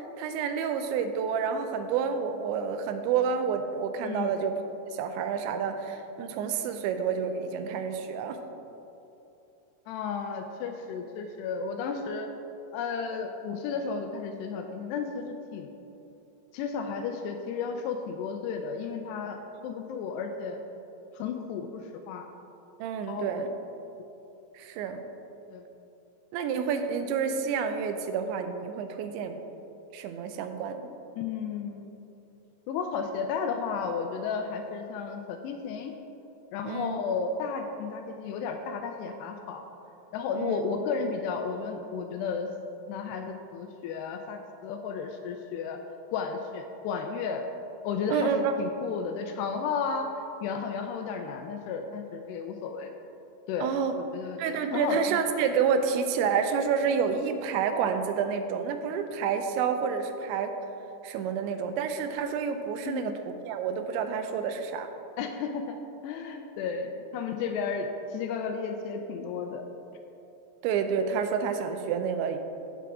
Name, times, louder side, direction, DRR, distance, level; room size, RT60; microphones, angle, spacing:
voice 1, 0.2-8.4 22.8-23.5 24.5-25.0 26.3-29.4 29.9-30.8 36.7-37.0 40.3-40.6 48.1-48.6 53.6-54.0 54.4-60.5 61.0-63.1 63.5-64.9 70.6-72.4, right 6 dB, 90° right, 7 dB, 2.9 m, -29 dB
voice 2, 9.9-12.3 12.7-15.7 16.5-20.6 21.1-21.8 22.1-22.3 23.1-23.3 25.5-25.6 31.2-32.1 32.7-35.9 36.5-39.7 40.1-42.5 42.9-45.8 46.1-47.4 47.8-50.1 50.4-52.9 53.5-53.7 54.1-55.2 62.9-63.1 65.2-65.8 66.0-69.7, left 5 dB, 85° left, 5 dB, 2.5 m, -33 dB
14.5 x 5.9 x 3.5 m, 2.9 s
omnidirectional pair, 5.1 m